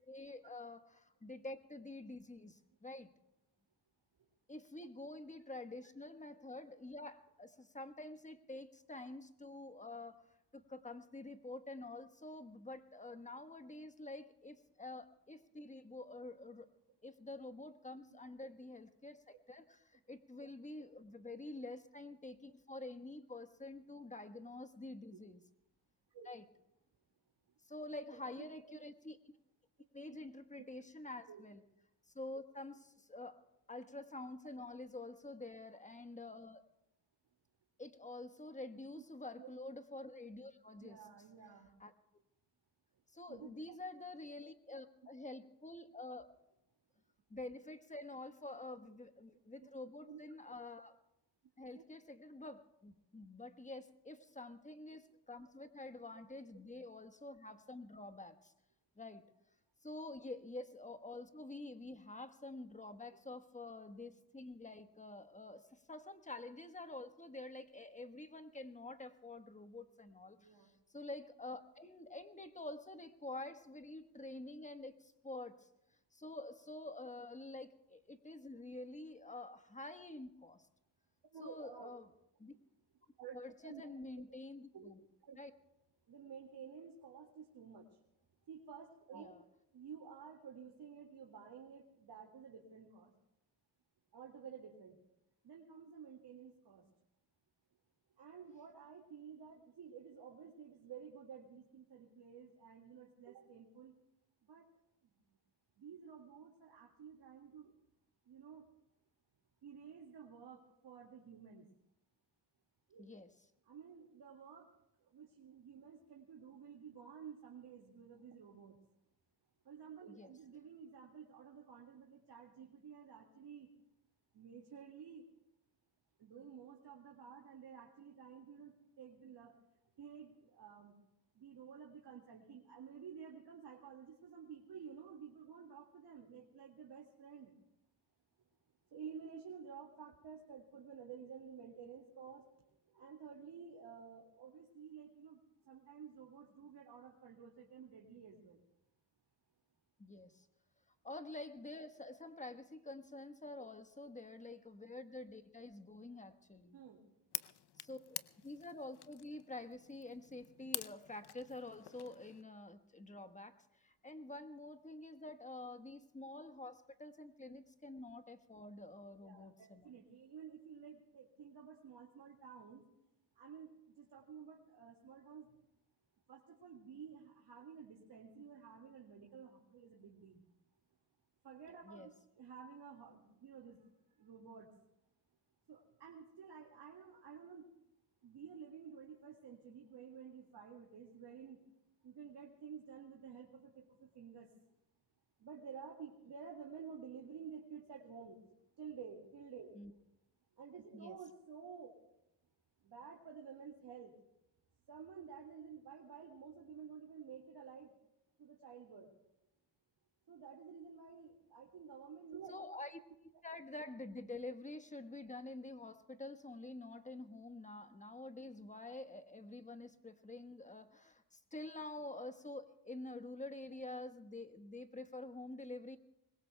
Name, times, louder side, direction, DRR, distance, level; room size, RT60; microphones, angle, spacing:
voice 1, 0.0-3.1 4.5-10.2 10.5-16.7 17.0-25.4 26.3-26.4 27.6-29.2 29.9-31.6 32.1-33.4 33.7-36.6 37.8-41.0 41.8-41.9 43.1-46.3 47.3-51.0 51.6-58.5 59.0-59.2 59.8-75.7 76.1-80.6 81.4-82.1 82.4-82.5 83.3-85.0 85.4-85.5 89.1-89.4 113.0-113.3 120.1-120.3 150.0-150.5 151.0-156.8 157.8-169.9 181.8-182.1 199.7-199.9 200.9-201.1 212.5-213.0 213.4-226.0, left 2 dB, 15° left, 8 dB, 1.2 m, -48 dB
voice 2, 40.8-41.7 43.3-43.7 50.1-50.2 51.7-51.8 55.4-55.5 70.4-70.7 81.3-81.9 83.2-83.9 84.3-84.4 84.7-84.9 85.3-85.4 86.1-87.9 88.5-89.4 89.7-93.1 94.1-95.0 95.4-96.8 98.1-103.9 104.4-104.7 105.0-105.1 105.8-107.7 108.3-108.7 109.6-111.7 112.9-113.1 113.6-114.7 115.0-118.8 119.6-123.7 124.3-125.3 126.2-129.6 130.0-130.9 131.3-137.5 138.9-142.5 142.9-148.6 156.7-157.0 169.2-172.8 173.4-175.6 176.3-180.4 181.4-183.9 184.2-184.7 185.7-187.7 188.2-191.6 192.0-194.5 195.4-198.4 198.8-199.8 200.6-202.0 202.8-204.1 204.9-207.9 208.4-209.1 210.3-212.5, right 7 dB, 70° right, 0 dB, 2.1 m, -52 dB
forest stick sticks wood crackle snap break breaking, 157.3-162.4, left 12 dB, 70° left, 0.7 m, -47 dB
25.0 x 21.5 x 2.2 m, 0.86 s
cardioid pair, 85°, 42 cm